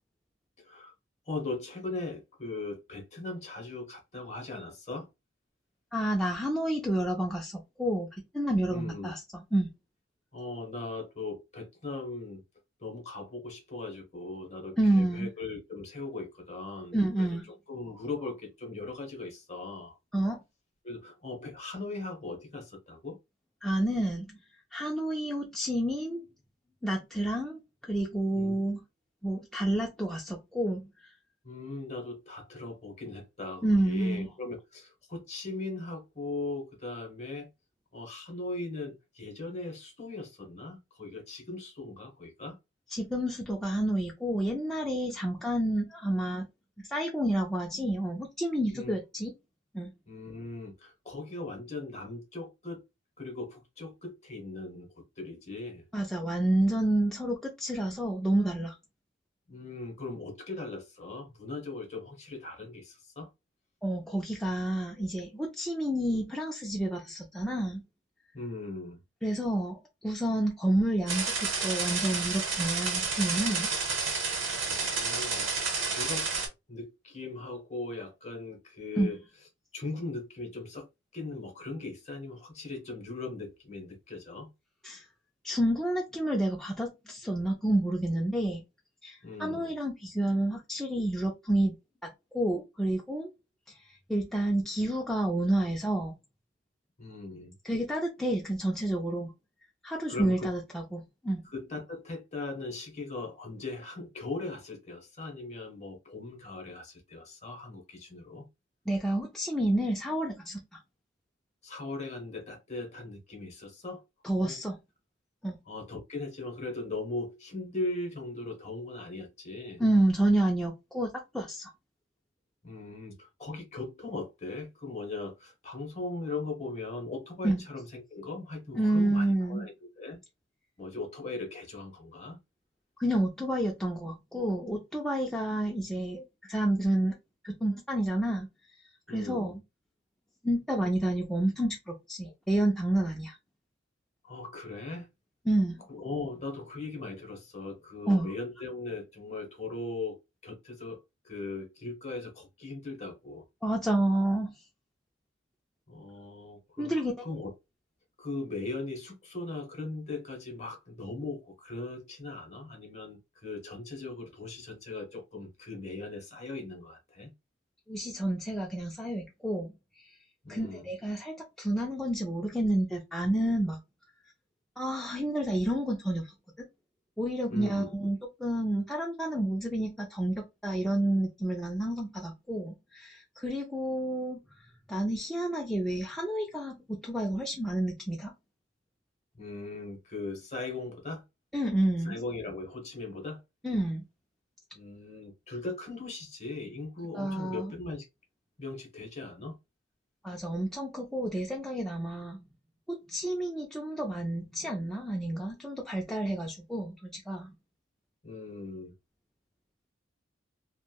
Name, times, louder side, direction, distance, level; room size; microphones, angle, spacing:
voice 1, 0.6-0.9 1.3-5.1 8.7-9.1 10.3-12.4 12.8-17.3 17.7-20.0 20.8-23.2 28.3-28.5 31.4-37.5 37.9-42.6 48.7-49.0 50.1-52.8 53.2-54.9 55.2-55.8 59.5-63.3 68.3-69.0 74.6-75.5 75.9-76.3 76.7-79.2 79.7-80.9 81.1-84.5 89.2-89.7 97.0-97.5 100.1-100.5 101.4-108.5 111.6-114.0 114.4-114.6 115.7-119.8 122.6-130.2 130.8-132.4 139.1-139.6 142.2-142.3 144.2-145.1 145.9-151.0 151.2-153.4 155.9-156.9 157.2-157.5 158.2-167.3 170.4-170.9 177.5-177.9 189.4-191.2 192.0-193.4 194.7-198.1 198.6-199.6 208.2-208.9, left 3 dB, 35° left, 0.9 m, -39 dB
voice 2, 5.9-8.1 8.3-9.7 14.8-15.3 16.9-17.4 20.1-20.4 23.6-24.3 24.7-26.3 26.8-27.6 27.9-28.8 29.2-30.9 33.6-34.3 42.9-46.5 46.8-49.3 49.7-49.9 55.9-58.8 63.8-67.8 69.2-71.3 71.6-73.7 79.0-79.1 84.8-85.1 85.4-88.6 89.0-93.3 93.7-96.2 97.6-99.3 99.8-101.5 108.9-110.8 114.2-114.8 115.4-115.6 119.8-121.7 127.4-127.6 128.8-129.7 133.0-137.1 137.4-138.5 139.1-139.6 140.4-143.4 145.5-145.8 148.1-148.3 153.6-154.5 156.8-157.1 167.9-169.7 170.5-173.8 174.8-176.7 177.2-184.4 184.9-188.3 191.5-192.1 193.6-194.0 197.1-197.7 200.2-202.4 202.9-207.5, right 1 dB, ahead, 0.3 m, -29 dB
sound 1, 71.1-76.5, right 4 dB, 75° right, 0.9 m, -30 dB
3.1 x 2.1 x 2.2 m
head